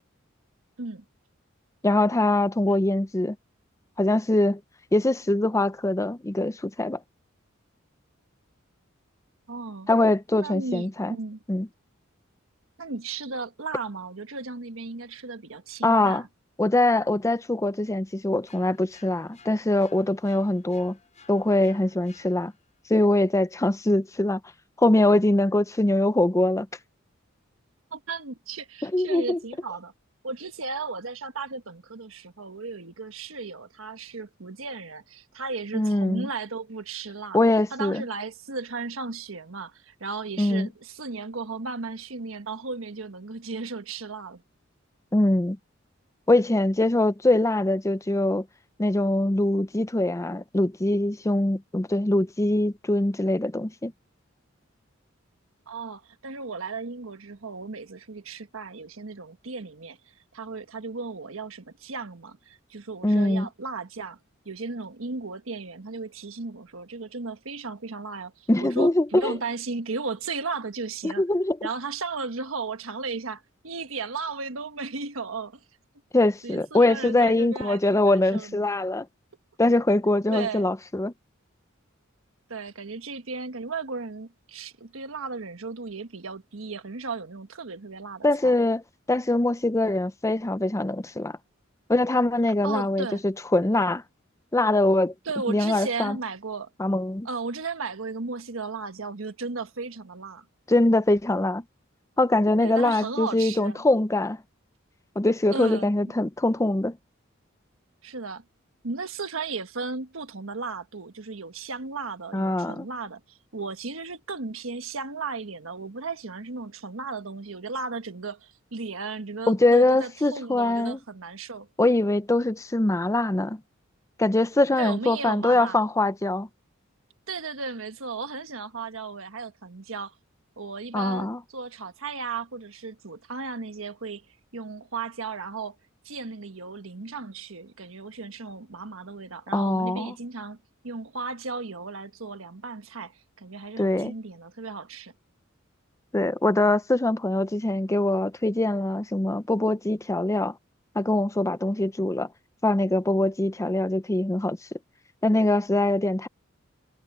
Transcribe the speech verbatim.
嗯然后它通过腌制，好像是也是十字花科的一个蔬菜吧，哦，它会做成咸那你菜。嗯，嗯那你吃的辣吗？我觉得浙江那边应该吃的比较清啊，淡。我在我在出国之前，其实我从来不吃辣，但是我的朋友很多都会很喜欢吃辣，所以我也在尝试吃辣。后面我已经能够吃牛油火锅了。那你确确实挺好的。我之前我在上大学本科的时候，我有一个室友，他是福建人，他也是从嗯，来都不吃辣。我也他当时是。来四川上学嘛，然后也是嗯四年过后慢慢训练，到后面就能够接受吃辣了。嗯。我以前接受最辣的就只有那种卤鸡腿啊、卤鸡胸，呃不对，卤鸡胗之类的东西。哦，但是我来了英国之后，我每次出去吃饭，有些那种店里面，他会他就问我要什么酱嘛，就说我说嗯，要辣酱。有些那种英国店员，他就会提醒我说这个真的非常非常辣哟。我说不用担心，给我最辣的就行。然后他上了之后，我尝了一下，一点辣味都没有。所以确实，我也是四川人在英国才更爱觉得我能吃感受的。辣了，但是回国之后就对，老实了。对，感觉这边感觉外国人吃对辣的忍受度也比较低，也很少有那种特别特别辣的菜。但是但是墨西哥人非常非常能吃辣，而且他们那个哦，辣味就对是纯辣，辣的我对，我之前两耳发买过，发懵，呃，我之前买过一个墨西哥的辣椒，我觉得真的非常的辣，真的非常辣。我感觉那对，个辣但是很就是一种好吃。痛感，我对舌头就感觉嗯，疼痛痛的。是的，我们在四川也分不同的辣度，就是有香辣的，有纯啊，辣的。我其实是更偏香辣一点的，我不太喜欢是那种纯辣的东西，我觉得辣的整个脸、整个我觉都都在得四痛的，我觉得川，很难受。我以为都是吃麻辣呢，感觉四川对，我们也有人做饭都麻辣。要放花椒对对对，没错，我很喜欢花椒味，还有藤椒。我一般啊。做炒菜呀，或者是煮汤呀那些，会用花椒，然后借那个油淋上去，感觉我喜欢吃那种麻麻的味道。然后我们那边也哦，经常用花椒油来做凉拌菜，感觉还是很对经典的，特别好吃。对，我的四川朋友之前给我推荐了什么钵钵鸡调料，他跟我说把东西煮了，放那个钵钵鸡调料就可以很好吃，但那个实在有点太。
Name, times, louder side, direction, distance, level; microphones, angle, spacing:
voice 1, 1.8-3.4 4.0-4.6 4.9-7.0 9.9-11.2 11.5-11.7 15.8-16.2 16.6-21.0 21.3-22.5 22.9-24.4 24.8-26.7 28.8-29.4 35.7-36.3 37.3-38.0 40.4-40.7 45.1-45.6 46.3-48.4 48.8-53.9 63.0-63.5 68.5-69.4 71.0-71.6 76.1-79.1 79.6-81.1 88.2-88.8 89.1-91.4 91.9-94.0 94.5-95.1 95.5-96.2 96.8-97.3 100.7-101.6 102.2-104.4 105.2-107.0 112.3-112.8 119.5-121.0 121.8-123.6 124.2-126.5 130.9-131.4 139.5-140.1 143.8-144.1 146.1-150.5 151.0-152.3 152.6-154.6 155.2-156.3, left 1 dB, 15° left, 0.6 m, -23 dB
voice 2, 9.5-9.9 10.4-11.4 12.8-16.3 27.9-29.9 30.2-37.4 37.7-44.4 55.7-60.0 60.3-64.2 64.4-71.2 71.6-75.6 76.4-78.7 80.3-80.7 82.5-88.5 92.5-93.2 95.2-96.7 97.2-100.5 102.6-103.8 105.5-106.1 108.0-108.4 108.8-121.7 124.8-125.8 127.3-130.1 130.6-134.2 134.5-135.8 136.0-140.6 140.8-145.1, right 4 dB, 80° right, 1.4 m, -35 dB
sound 1, 18.4-22.8, left 6 dB, 35° left, 6.9 m, -56 dB
head